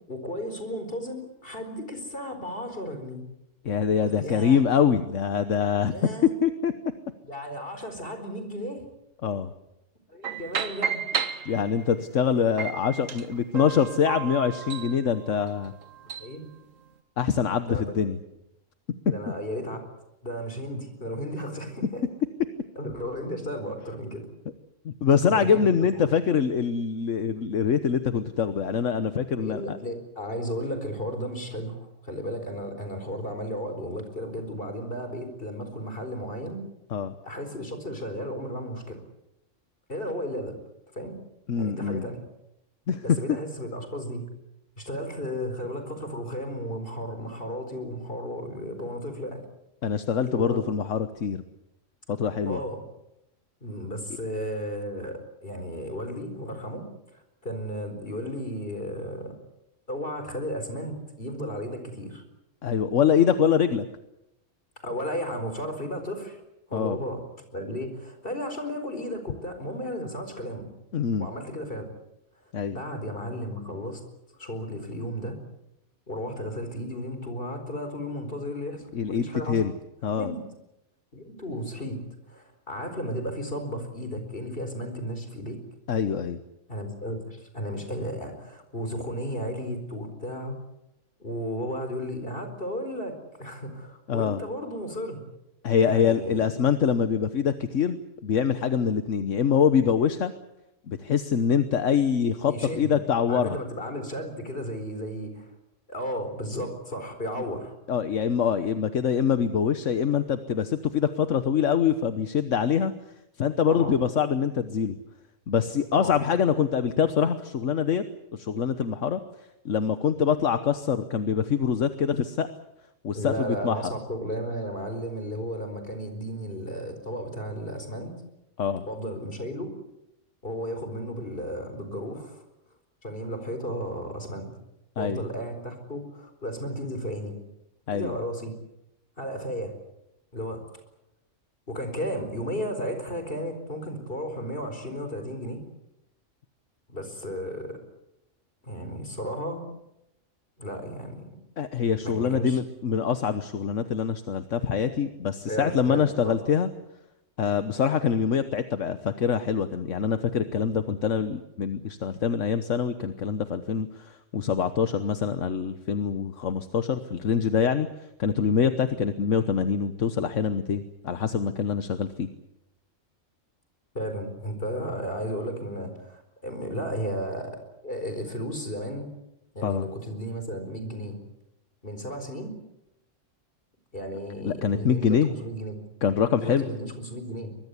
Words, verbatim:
وكويس ومنتظم هديك الساعة ب عشرة جنيه. يا ده يا ده كريم ياه، قوي ده ده ياه، يعني عشر ساعات ب مية جنيه. اه ايه الجمال ده؟ يعني انت تشتغل عشرة ب اتناشر ساعه ب مية وعشرين جنيه، ده انت متخيل؟ احسن عبد في ده ده الدنيا. ده انا يا ريت عبد، ده انا مش هندي، ده لو هندي هشتغل. لو هندي اشتغل باكتر من كده. بس انا عاجبني ان انت فاكر ال ال ال الريت اللي انت كنت بتاخده، يعني انا انا فاكر ان لا لا، عايز اقول لك الحوار ده مش حلو. خلي بالك، انا انا الحوار ده عمل لي عقد والله كتير بجد. وبعدين بقى بقيت لما ادخل محل معين اه احس بالشخص اللي شغال عمري ما اعمل مشكله. هنا هو الا ده، انت فاهم؟ يعني انت حاجه امم تانيه. بس بقيت احس بالاشخاص دي. اشتغلت آه، خلي بالك فتره في الرخام ومحاراتي ومحار وانا طفل يعني. انا اشتغلت برضو في و المحاره كتير، فتره حلوه. اه مم، بس آه، يعني والدي الله يرحمه كان يقول لي آه، اوعى تخلي الاسمنت يفضل على ايدك كتير. ايوه، ولا ايدك ولا رجلك. ولا اي حاجه، مش عارف ليه بقى طفل. هو اه بابا طب ليه؟ فقال لي عشان بياكل ايدك وبتاع. المهم يعني ما سمعتش كلامه امم وعملت كده فعلا. ايوه. بعد يا معلم ما خلصت شغل في اليوم ده وروحت غسلت ايدي ونمت وقعدت بقى طول اليوم منتظر إيه اللي يحصل. مفيش الايد حاجه حصلت. تتهري اه. نمت. نمت وصحيت. عارف لما تبقى في صبة في ايدك كأن في اسمنت منشف في ايديك. ايوه ايوه. انا مش قادر، انا مش قادر يعني. وسخونيه عليت وبتاع. وهو قاعد يقول لي قعدت اقول لك. وانت اه برضه مصر هي هي ال- يعني. الاسمنت لما بيبقى في ايدك كتير بيعمل حاجه من الاتنين، يا اما هو بيبوشها، بتحس ان انت اي خبطه في ايدك بيشد، عارف انت لما تعورها. تبقى عامل شد كده زي زي اه بالظبط صح بيعور. اه يا اما اه يا اما كده، يا اما بيبوشها، يا اما انت بتبقى سبته في ايدك فتره طويله قوي فبيشد عليها، فانت برضو بيبقى اه صعب ان انت تزيله. بس اصعب حاجه اه انا كنت قابلتها بصراحه في الشغلانه ديت، شغلانه المحاره، لما كنت بطلع اكسر، كان بيبقى فيه بروزات كده في السقف، والسقف لا لا، انا اصعب بيتمحر. شغلانه يا معلم اللي هو لما كان يديني الطبق بتاع الاسمنت اه وافضل مشايله وهو ياخد منه بال- بالجاروف عشان يملى الحيطه اسمنت. وافضل ايوه قاعد تحته والاسمنت ينزل في عيني، ينزل على ايوه. راسي، على قفايا، اللي هو. وكان كام يوميا ساعتها؟ كانت ممكن تتراوح من مية وعشرين مية وتلاتين جنيه. بس آه، يعني الصراحه لا يعني هي ما الشغلانه دي من يعملش. من اصعب الشغلانات اللي انا اشتغلتها في حياتي، بس ساعه لما انا فعلا اه. اشتغلتها آه، بصراحه كان اليوميه بتاعتها بقى فاكرها حلوه، كان يعني انا فاكر الكلام ده، كنت انا من اشتغلتها من ايام ثانوي، كان الكلام ده في ألفين وسبعتاشر مثلا ألفين وخمستاشر في الرينج ده يعني. كانت اليوميه بتاعتي كانت من مية وتمانين وبتوصل احيانا ميتين على حسب المكان اللي انا شغال فيه. فعلا انت عايز اقول لك ان لا هي الفلوس زمان. يعني لو اه كنت تديني مثلا مية جنيه من سبع سنين، يعني لا كانت مية يديني دلوقتي جنيه خمسمية جنيه. كان رقم دلوقتي ما حلو. يدينيش خمسمية جنيه.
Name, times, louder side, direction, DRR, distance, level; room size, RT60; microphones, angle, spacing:
voice 1, 0.1-3.3 4.0-4.6 5.9-6.3 7.2-8.9 10.1-11.0 16.2-16.5 17.6-18.1 19.1-19.8 20.2-22.0 22.8-24.3 25.2-26.2 29.3-36.6 37.2-39.0 39.9-40.5 40.9-41.2 41.5-42.2 43.0-44.3 44.8-49.4 50.2-50.6 52.4-52.8 53.6-56.9 57.1-59.3 59.9-62.2 64.8-66.4 66.7-67.2 67.5-70.7 71.2-71.9 72.7-74.0 74.4-75.4 76.1-79.6 80.2-80.4 81.1-82.0 82.3-85.6 86.7-90.6 91.2-95.2 95.8-96.5 102.5-102.9 103.3-105.5 105.9-107.7 113.7-114.0 115.9-116.2 123.1-128.1 128.8-129.7 130.4-132.4 133.0-134.5 135.0-137.4 137.9-138.6 139.2-139.7 140.3-140.6 141.7-145.6 146.9-147.8 148.6-149.7 150.6-151.4 152.0-152.6 155.5-156.3 173.9-179.1 179.5-181.2 181.8-182.5 183.9-185.8 186.3-187.5, equal, 45° left, 7 dB, 4.6 m, -34 dB
voice 2, 3.6-5.9 6.4-6.7 9.2-9.5 11.4-15.7 17.2-18.2 24.8-29.8 36.9-37.1 41.5-42.1 42.9-43.0 43.3-43.4 49.8-51.4 52.1-52.6 62.6-63.9 66.7-67.0 70.9-71.3 72.5-72.8 78.9-79.7 80.0-80.3 85.9-86.4 94.1-94.4 95.6-98.0 98.2-100.3 100.9-103.6 107.9-112.9 113.4-114.9 115.5-118.0 118.3-119.2 119.6-122.5 123.0-123.9 128.6-128.8 135.0-135.2 137.9-138.2 151.6-156.7 157.4-167.9 168.2-172.3 179.6-179.9 184.4-185.3 186.0-186.6, left 7 dB, 75° left, 10 dB, 1.4 m, -24 dB
sound 1, 10.2-11.9 12.6-16.4, right 7 dB, 90° right, 1.7 m, -33 dB
24.0 x 21.0 x 8.2 m, 0.88 s
omnidirectional pair, 1.3 m